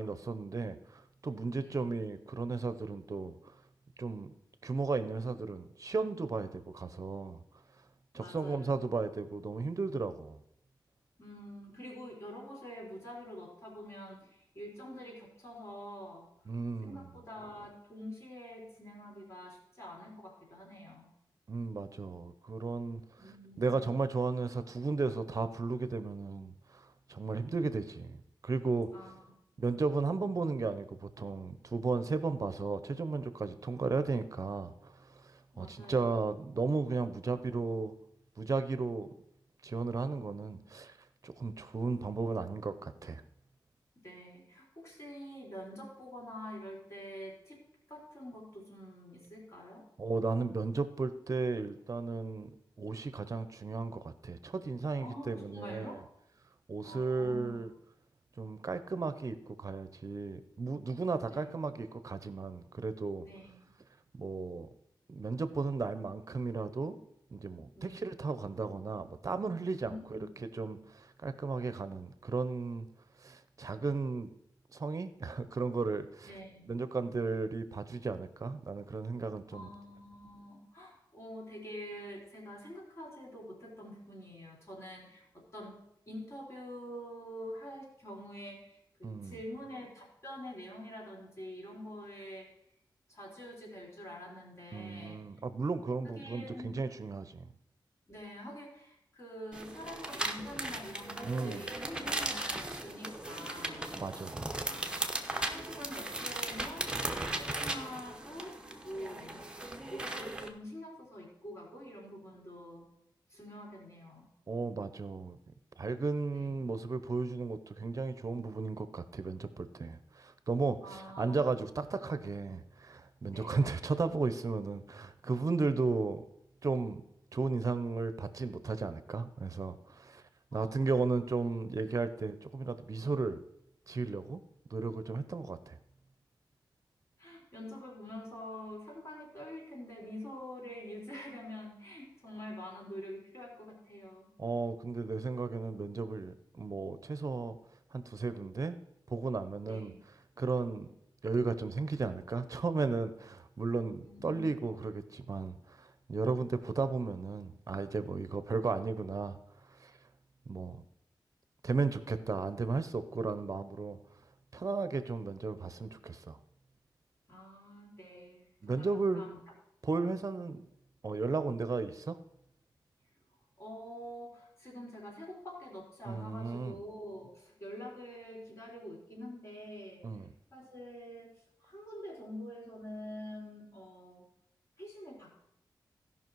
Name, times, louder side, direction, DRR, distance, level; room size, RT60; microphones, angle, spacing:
voice 1, 0.0-3.4 4.0-4.3 4.6-7.4 8.1-10.4 16.5-17.2 21.5-23.0 23.6-29.1 29.6-37.9 38.4-39.1 39.6-41.0 41.2-43.2 50.0-52.5 52.8-55.9 56.7-57.7 58.4-63.3 64.2-64.7 65.1-67.0 67.3-70.2 70.5-72.9 73.2-74.3 74.7-76.3 76.7-79.7 89.0-89.4 94.7-97.5 101.2-101.6 104.0-104.4 114.5-115.4 115.8-126.3 126.6-127.0 127.3-130.2 130.5-133.4 133.9-134.4 134.7-135.8 144.4-147.6 147.9-148.8 149.1-149.9 150.4-150.9 151.2-159.4 159.7-160.0 160.5-160.8 161.6-164.0 164.5-166.4 168.6-169.2 169.8-170.7 171.0-172.2 176.1-176.8 180.0-180.3, right 4 dB, 40° right, 12 dB, 0.7 m, -35 dB
voice 2, 1.5-1.9 8.1-8.9 11.2-16.3 16.8-21.1 23.2-24.0 28.9-29.1 35.5-36.2 44.0-47.6 47.9-49.9 55.0-56.0 56.8-57.7 61.3-61.6 63.2-63.7 67.8-68.0 69.8-70.2 76.2-76.7 79.5-92.5 93.1-95.4 96.0-96.9 98.1-103.9 104.5-109.6 109.9-112.9 113.3-114.3 116.3-116.6 120.8-121.5 123.3-123.7 130.5-130.9 137.2-144.3 149.6-150.0 154.0-154.5 167.3-169.4 173.6-180.2 180.5-181.3 181.6-184.3 184.8-185.3, equal, 35° left, -3 dB, 3.6 m, -46 dB
sound 1, 99.5-110.5, right 2 dB, 10° right, 0.9 m, -38 dB
16.0 x 5.5 x 4.6 m, 0.79 s
wide cardioid pair, 155°, 8 cm